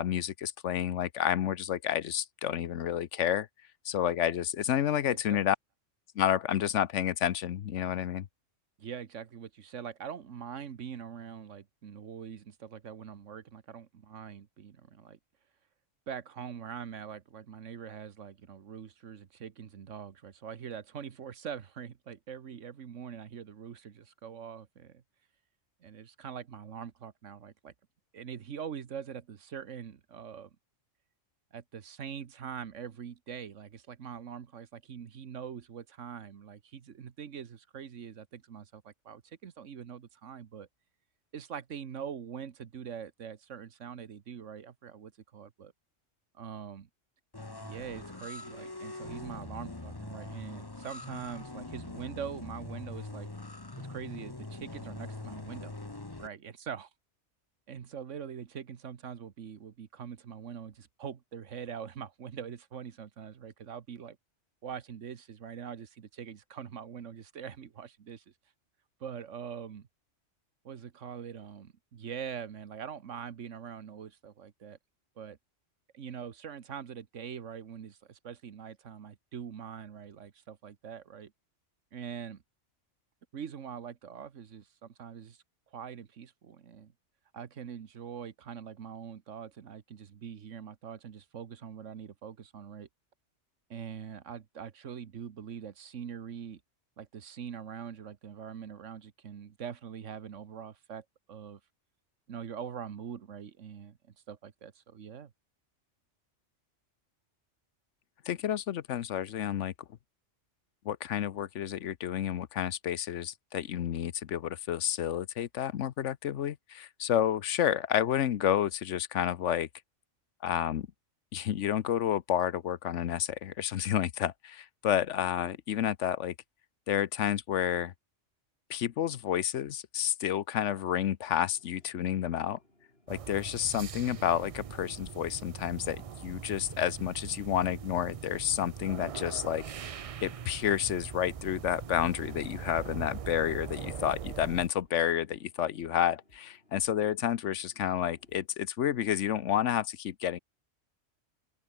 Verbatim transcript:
music is playing, like, I'm more just like, I just don't even really care. So, like, I just it's not even like I tune Yeah. it out. It's not our I'm just not paying attention, you know what I mean? Yeah, exactly what you said, like, I don't mind being around, like, noise and stuff like that when I'm working, like, I don't mind being around, like, back home where I'm at, like like, my neighbor has, like, you know, roosters and chickens and dogs, right? So I hear that twenty-four seven, right? Like, every every morning, I hear the rooster just go off, and and it's kinda like my alarm clock now, like like and it he always does it at the certain, uh at the same time every day, like, it's like my alarm clock, it's like he he knows what time, like, he's and the thing is, what's crazy is I think to myself, like, "Wow, chickens don't even know the time," but it's like they know when to do that that certain sound that they do, right? I forgot what's it called, but, um, yeah, it's crazy, like and so he's my alarm clock, right? And sometimes, like, his window my window is, like what's crazy is the chickens are next to my window, right? And so and so, literally, the chickens sometimes will be will be coming to my window and just poke their head out in my window, it's funny sometimes, right? 'Cause I'll be, like, washing dishes, right? And I'll just see the chicken just come to my window and just stare at me washing dishes. But, um, what's it call it? Um, yeah, man, like, I don't mind being around noise, stuff like that, but, you know, certain times of the day, right, when it's especially nighttime, I do mind, right, like, stuff like that, right? And the reason why I like The Office is sometimes it's just quiet and peaceful, and I can enjoy kinda like my own thoughts, and I can just be here in my thoughts and just focus on what I need to focus on, right? And I I truly do believe that scenery, like, the scene around you, like, the environment around you can definitely have an overall effect of, you know, your overall mood, right, and and stuff like that, so, yeah. I think it also depends largely on, like, w what kind of work it is that you're doing and what kinda space it is that you need to be able to facilitate that more productively. So, sure, I wouldn't go to just kind of, like, um you don't go to a bar to work on an essay or something like that. But, uh, even at that, like, there are times where people's voices still kind of ring past you tuning them out. Like, there's just something about, like, a person's voice sometimes that you just as much as you wanna ignore it, there's something that just, like, it pierces right through that boundary that you have and that barrier that you thought you that mental barrier that you thought you had. And so there are times where it's just kinda like it's it's weird because you don't wanna have to keep getting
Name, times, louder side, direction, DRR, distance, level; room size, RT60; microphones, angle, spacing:
voice 1, 0.0-3.5 3.8-5.6 6.2-8.3 108.3-109.7 110.8-119.7 120.4-120.9 121.3-126.3 126.9-127.9 128.7-132.6 133.1-139.6 140.2-150.4, left 10 dB, 75° left, 1.1 m, -30 dB
voice 2, 5.1-5.4 8.8-15.2 16.1-25.0 25.8-27.7 28.1-30.5 31.5-40.7 41.3-45.7 46.3-46.9 47.6-53.3 53.8-55.8 56.2-56.9 57.7-64.2 64.6-68.2 69.0-69.9 70.6-74.8 75.2-75.4 75.9-81.3 81.9-82.4 83.3-85.4 85.7-86.9 87.3-92.9 93.7-96.6 97.0-101.6 102.3-104.0 104.3-105.3, right 7 dB, 90° right, 1.5 m, -43 dB
Pinko(wrec't), 47.3-56.3, left 2 dB, 20° left, 1.3 m, -43 dB
sound 1, 131.3-148.5, left 1 dB, 55° left, 8.0 m, -65 dB
sound 2, 133.1-144.7, right 8 dB, 60° right, 0.3 m, -41 dB
open air
omnidirectional pair, 1.2 m